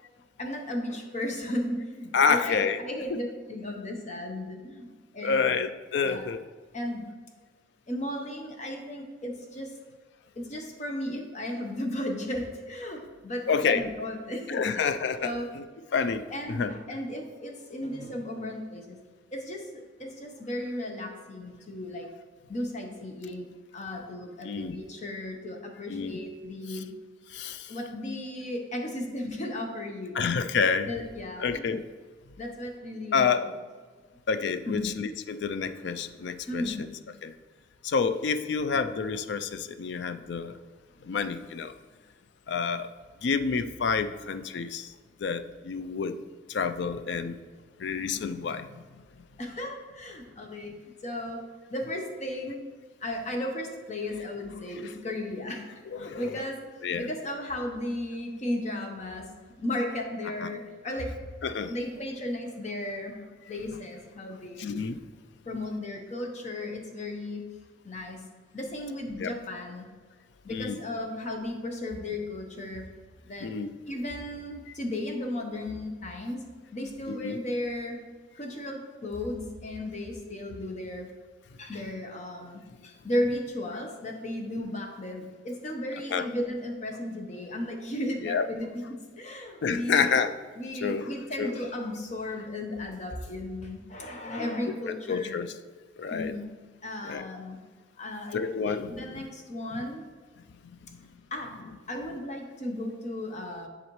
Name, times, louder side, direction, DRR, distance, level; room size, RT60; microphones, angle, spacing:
voice 1, 0.4-5.4 6.0-6.3 6.7-7.0 7.9-9.8 10.4-14.9 15.2-15.5 16.3-19.0 19.3-22.1 22.5-23.5 23.7-26.9 27.7-30.4 30.9-31.7 32.4-33.4 34.7-34.9 36.5-36.8 49.4-51.4 51.7-52.6 53.0-56.6 56.9-61.1 61.7-63.2 63.5-64.7 65.5-67.4 67.8-68.2 68.5-69.9 70.4-72.9 73.2-73.5 73.9-76.5 76.7-78.0 78.3-81.1 81.6-90.1 90.6-95.4 96.1-96.5 96.8-97.6 98.0-100.0 101.3-101.5 101.9-103.7, left 1 dB, 35° left, 3 dB, 0.9 m, -35 dB
voice 2, 2.1-2.8 3.1-3.2 5.2-6.4 13.5-13.8 14.5-15.6 15.9-16.7 24.4-24.8 25.9-26.2 26.7-26.8 27.3-27.7 30.1-30.9 31.4-31.8 33.1-33.5 34.3-36.7 37.2-37.3 37.8-40.6 41.0-41.7 42.5-42.9 43.2-44.9 45.2-46.2 46.5-47.4 47.8-48.8 55.9-56.4 56.8-57.1 60.4-60.5 61.4-61.7 64.4-65.0 69.2-69.3 70.5-70.8 73.4-73.7 74.7-74.8 77.1-77.4 86.1-86.3 88.2-88.5 89.6-90.3 90.7-91.1 91.4-91.6 94.9-95.5 96.0-96.3 97.0-97.3 98.3-99.3 99.7-99.8 100.6-100.8, left 5 dB, 60° left, 11 dB, 0.4 m, -29 dB
9.9 x 4.0 x 3.1 m, 1.5 s
head